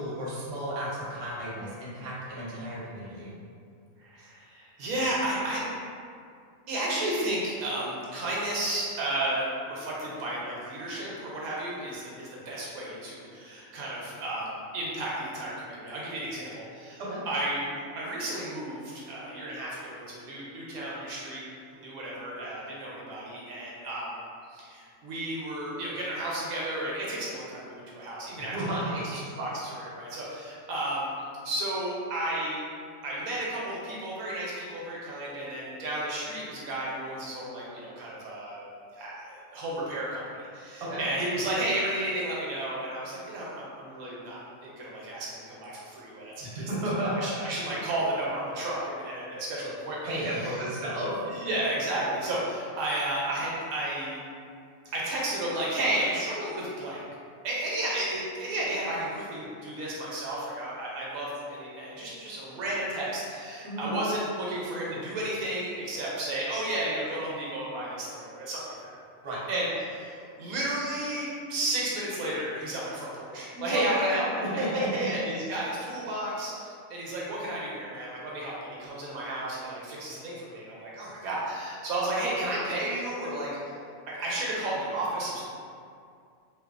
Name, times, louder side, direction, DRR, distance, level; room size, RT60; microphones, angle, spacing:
voice 1, 0.0-3.3 17.0-17.2 28.4-29.2 40.8-41.0 46.4-47.5 50.0-51.2 63.6-64.0 69.2-69.4 73.4-75.1, right 1 dB, 60° right, -7 dB, 0.9 m, -32 dB
voice 2, 4.0-5.6 6.7-21.4 21.7-24.3 24.5-32.6 33.0-38.7 38.9-46.7 47.0-50.1 51.3-54.2 54.9-57.0 57.4-68.9 69.5-74.3 74.6-74.7 75.0-83.7 84.1-85.4, right 1 dB, 80° right, -5 dB, 1.0 m, -33 dB
2.6 x 2.2 x 2.4 m, 2.3 s
omnidirectional pair, 1.5 m